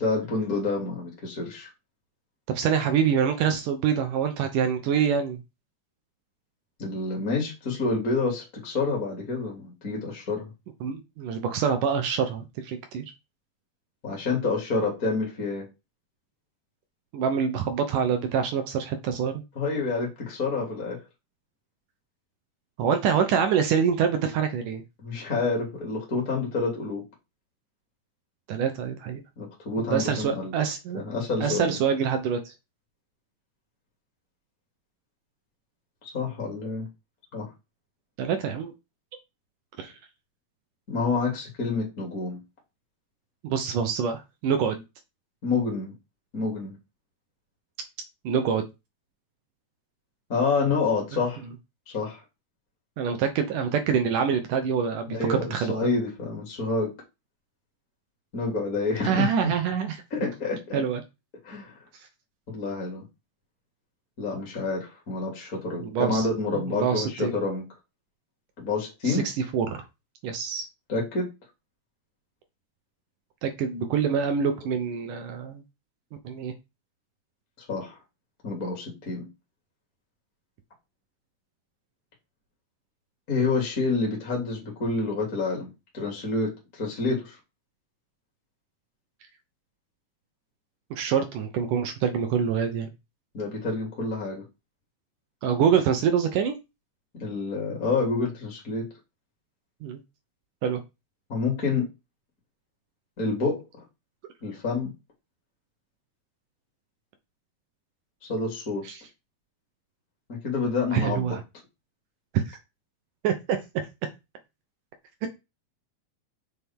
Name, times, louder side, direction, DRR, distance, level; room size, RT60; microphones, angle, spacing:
voice 1, 0.0-1.7 6.8-10.5 14.0-15.7 19.6-21.0 25.0-27.0 29.4-30.5 30.9-31.8 36.0-36.9 37.3-37.5 40.9-42.4 45.4-45.9 46.3-46.7 50.3-51.4 51.9-52.2 55.1-56.9 58.3-59.5 60.1-60.8 61.4-61.8 62.5-63.1 64.2-67.7 68.6-69.3 70.9-71.3 77.7-77.9 78.4-79.3 83.3-87.4 93.3-94.5 97.2-98.9 101.3-101.9 103.2-103.6 104.4-104.9 108.3-108.8 110.3-111.4, left 3 dB, 25° left, -1 dB, 2.5 m, -28 dB
voice 2, 2.5-5.4 10.8-13.0 17.1-19.4 22.8-24.8 28.5-29.2 29.8-31.0 31.4-32.5 38.2-38.7 39.8-39.9 43.4-44.8 48.2-48.7 53.0-55.7 59.0-60.0 60.7-61.0 65.8-66.3 66.5-67.3 69.0-69.2 69.5-69.8 70.2-70.7 73.4-75.6 76.2-76.5 90.9-92.9 95.4-96.6 99.8-100.0 100.6-100.8 108.9-109.0 110.9-111.4 112.3-112.6 113.2-113.9 115.2-115.3, right 7 dB, 70° right, 7 dB, 2.3 m, -25 dB
8.3 x 6.0 x 3.7 m, 0.24 s
omnidirectional pair, 4.5 m